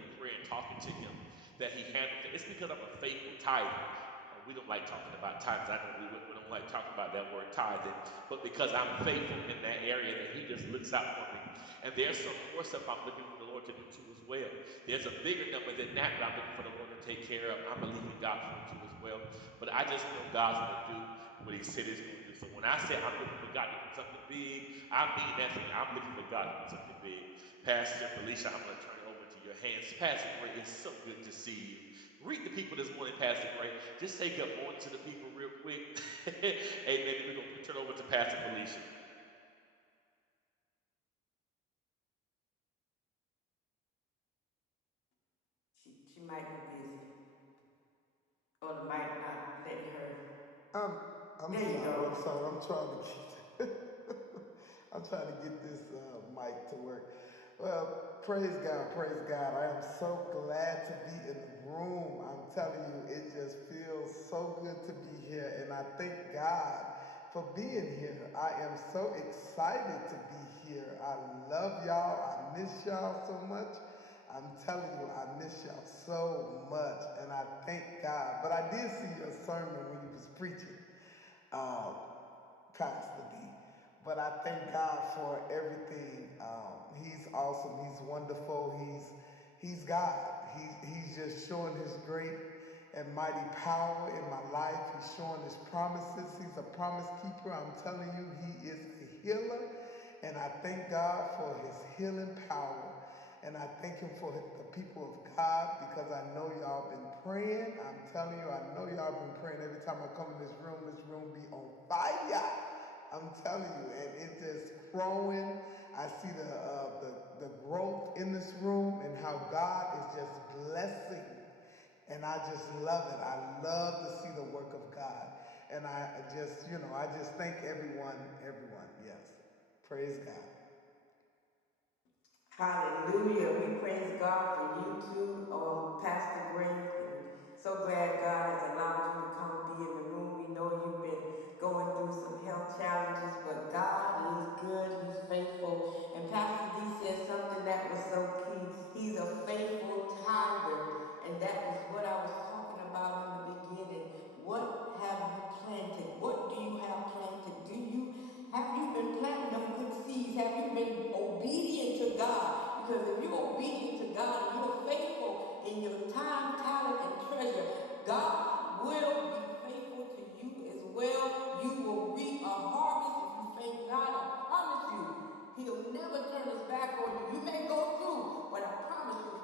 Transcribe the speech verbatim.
prayer and talking to him that he handled it. It's because I'm a faithful tither. Uh, we don't like talking about tithes. I know we, we don't like talking about that word tithing, but because I'm faithful in that area, that he just looks out for me. And there's some more stuff I'm looking for the Lord to do too as well. There's a bigger number than that that I'm looking for the Lord to take care of. I'm believing God for it too as well. But I just know God's going to do what he said he's going to do. So when I say I'm looking for God to do something big, I mean that thing. I'm looking for God to do something big. Pastor Felicia, I'm going to turn it over to your hands. Pastor Gray, it's so good to see you. Greet the people this morning, Pastor Gray. Just say good morning to the people real quick. Amen. We're going to turn over to Pastor Felicia. She, she might be busy. Or the mic not letting her. I'm, I'm there you sorry, go. I'm sorry. I'm trying to get I'm trying to get this uh, mic to work. Well, praise God, praise God. I am so glad to be in the room. I'm telling you, it just feels so good to be here. And I thank God for being here. I am so excited to be here. I love y'all. I miss y'all so much. I'm telling you, I miss y'all so much. And I thank God. But I did see your sermon when you was preaching, um, Pastor D. But I thank God for everything. Um, he's awesome. He's wonderful. He's He's God. He, he's just showing his great and mighty power in my life. He's showing his promises. He's a promise keeper. I'm telling you, he is a healer. And I thank God for his healing power. And I thank him for the people of God, because I know y'all been praying. I'm telling you, I know y'all been praying. Every time I come in this room, this room be on fire. I'm telling you, and it's just growing. I see the, uh, the, the growth in this room and how God is just blessing. And I just love it. I love to see the work of God. And I just, you know, I just thank everyone, everyone. Yes. Praise God. Hallelujah. We praise God for you too, oh, Pastor Gray. So glad God has allowed you to come be in the room. We know you've been going through some health challenges, but God is good. He's faithful. And Pastor D said something that was so key. He's a faithful tither. And that was what I was talking about in the beginning. What have you planted? What do you have planted? Do you have you been planting them good seeds? Have you been obedient to God? Because if you're obedient to God and you're faithful in your time, talent, and treasure, God will be faithful to you as well. You will reap a harvest if you faint not. I promise you, he'll never turn his back on you. You may go through, but I promise you,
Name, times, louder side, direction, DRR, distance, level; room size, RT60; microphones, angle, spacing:
voice 1, 0.0-4.0 4.3-8.2 8.5-23.7 23.9-38.8, right 3 dB, 25° right, 4 dB, 0.6 m, -39 dB
voice 2, 46.2-46.9 48.6-50.2 51.5-52.0 132.5-137.2 137.6-150.8 151.2-175.1 175.6-179.4, left 2 dB, 90° left, -3 dB, 1.2 m, -36 dB
voice 3, 51.4-53.7 54.1-54.2 54.6-57.9 58.2-80.7 81.0-82.0 82.7-92.3 92.6-121.4 121.7-129.2 129.9-130.5, left 2 dB, 15° left, 2 dB, 0.6 m, -40 dB
10.0 x 3.8 x 3.0 m, 2.5 s
cardioid pair, 110°, 17 cm